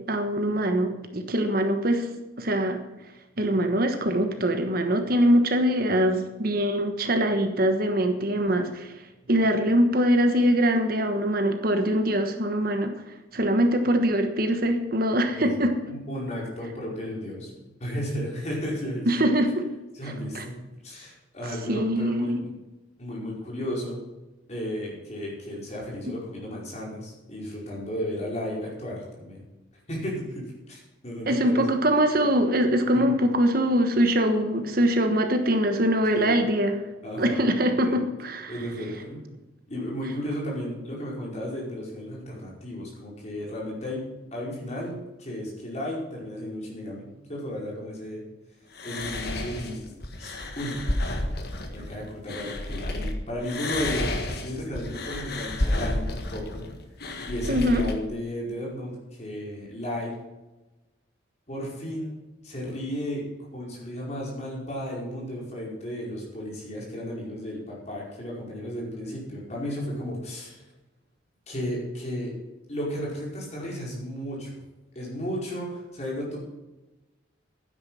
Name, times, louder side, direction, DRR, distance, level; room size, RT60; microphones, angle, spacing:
voice 1, 0.1-2.1 2.4-2.8 3.4-8.9 9.3-12.9 13.3-15.8 19.1-19.7 20.3-20.4 21.7-22.4 31.3-36.8 37.2-38.5 57.5-57.8, equal, 50° right, 6 dB, 1.3 m, -23 dB
voice 2, 15.3-17.5 17.8-19.1 19.9-20.6 20.8-22.5 23.0-24.0 24.5-29.4 29.9-31.6 32.9-33.0 36.1-36.4 37.0-37.5 37.8-38.0 38.5-39.2 39.7-44.0 44.3-48.2 48.8-49.8 50.2-50.8 51.7-56.7 57.3-60.1 61.5-62.1 62.4-63.2 63.5-70.6 71.5-72.3 72.7-74.5 74.9-76.4, equal, 35° left, -3 dB, 4.9 m, -34 dB
sound 1, 48.7-53.1 53.4-57.9, left 1 dB, 55° left, 1.7 m, -31 dB
12.0 x 10.0 x 5.7 m, 1.1 s
head